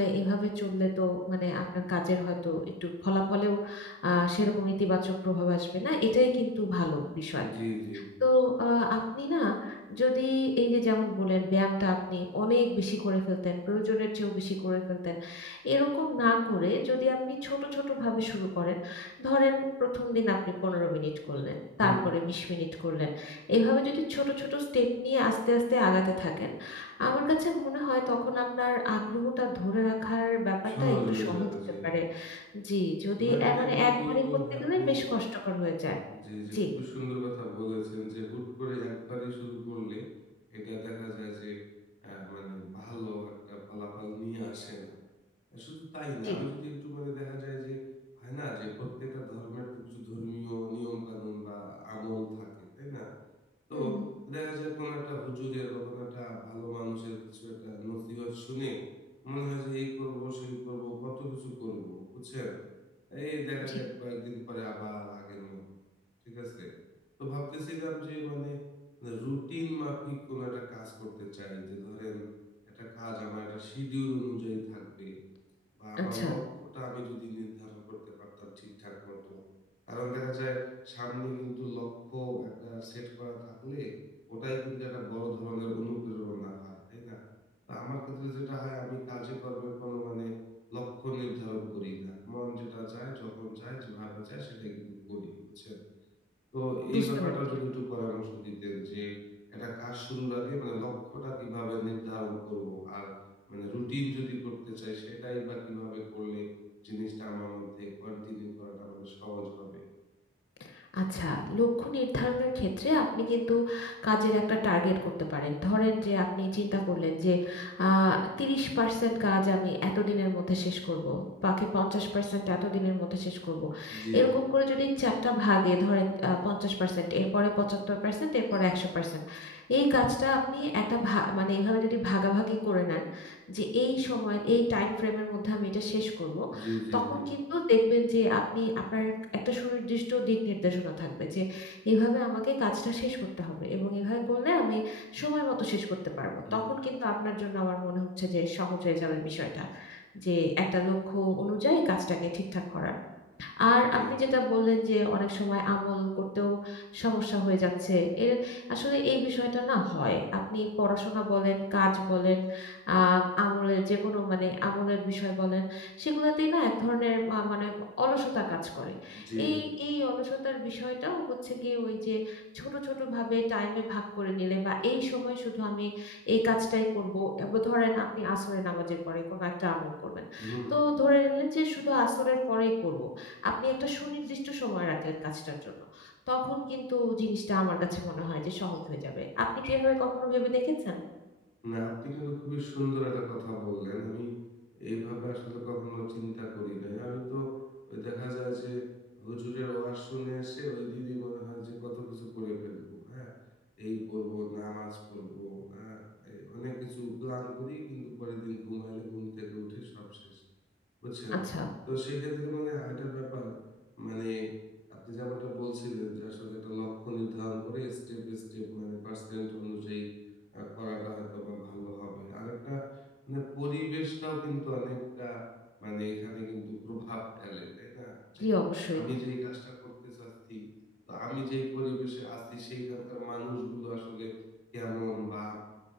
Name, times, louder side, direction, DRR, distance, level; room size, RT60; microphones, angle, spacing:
voice 1, 0.0-7.5 8.2-31.5 31.8-34.2 34.6-36.0 36.5-36.7 46.2-46.4 53.7-54.1 76.0-76.4 96.9-97.3 110.6-136.7 136.9-139.1 139.5-145.9 146.2-152.9 153.4-191.0 211.3-211.7 228.4-229.0, left 2 dB, 85° left, 4 dB, 0.6 m, -29 dB
voice 2, 7.4-8.1 21.8-22.0 30.6-31.9 33.2-35.0 36.1-40.0 40.5-41.6 42.0-44.9 45.5-47.8 48.2-53.1 53.7-54.0 54.2-58.8 59.2-62.6 63.1-65.6 66.3-66.7 67.2-68.6 69.0-72.3 72.8-75.2 75.8-79.4 79.9-83.9 84.3-87.2 87.7-90.3 90.7-95.8 96.5-99.1 99.5-103.1 103.5-106.5 106.8-109.8 123.9-124.4 136.5-137.2 146.5-146.6 153.9-154.1 169.1-169.7 180.4-180.7 191.6-194.3 194.8-197.5 197.9-198.8 199.2-203.3 203.8-210.4 211.0-211.4 211.9-213.5 214.0-214.5 214.9-220.1 220.5-222.8 223.3-225.4 225.8-228.5 228.9-230.7 231.1-234.3 234.7-235.6, left 1 dB, 40° left, -2 dB, 2.5 m, -38 dB
11.5 x 4.8 x 4.0 m, 1.1 s
head